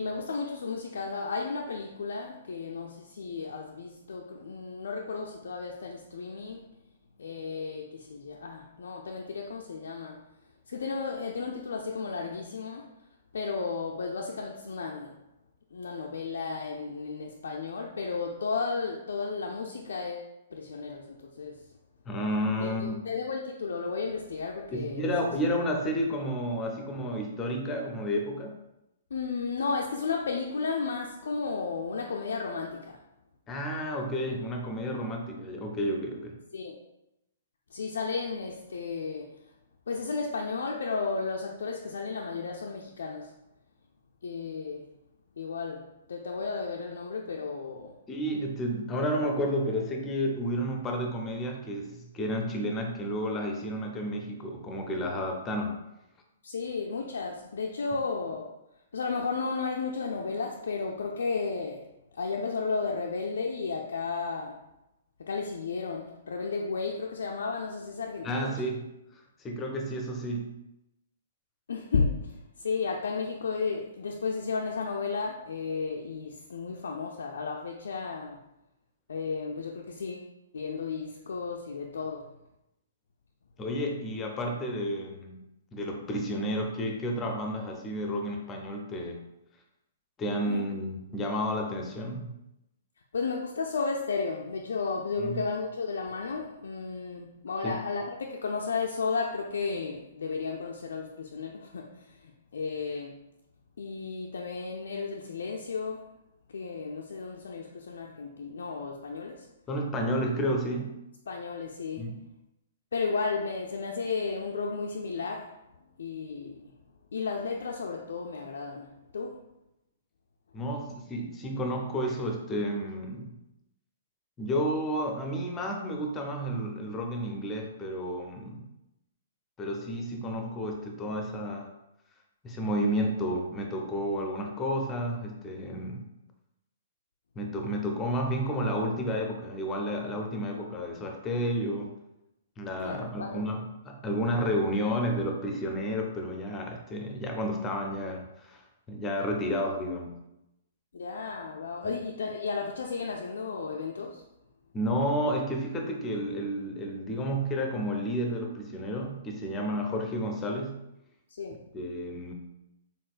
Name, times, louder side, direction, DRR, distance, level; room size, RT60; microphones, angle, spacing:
voice 1, 0.0-6.7 7.2-10.2 10.7-12.9 13.3-15.1 15.7-21.6 22.6-25.1 29.1-33.0 36.5-36.8 37.7-39.4 39.9-43.3 44.2-44.9 45.4-47.9 56.4-58.5 58.9-61.9 62.1-64.6 65.2-68.5 71.7-78.4 79.1-82.3 90.4-90.6 93.1-103.1 103.8-106.1 106.5-109.5 111.3-112.1 112.9-115.5 116.0-116.7 117.1-119.4 142.8-143.5 150.9-154.2 161.3-161.6, left 4 dB, 60° left, 0 dB, 0.4 m, -33 dB
voice 2, 22.1-23.1 24.7-28.6 33.5-36.4 48.1-55.8 68.2-68.8 69.4-70.5 83.6-85.4 85.7-89.2 90.2-92.3 95.2-95.4 97.6-97.8 109.7-111.0 112.0-112.2 120.5-123.3 124.4-128.7 129.6-131.7 132.4-136.1 137.4-142.0 142.6-148.6 148.9-150.2 151.8-152.0 154.7-160.8 161.7-162.3, equal, 20° left, 2 dB, 0.6 m, -31 dB
4.1 x 3.6 x 2.4 m, 0.88 s
figure-of-eight pair, 115°, 0 cm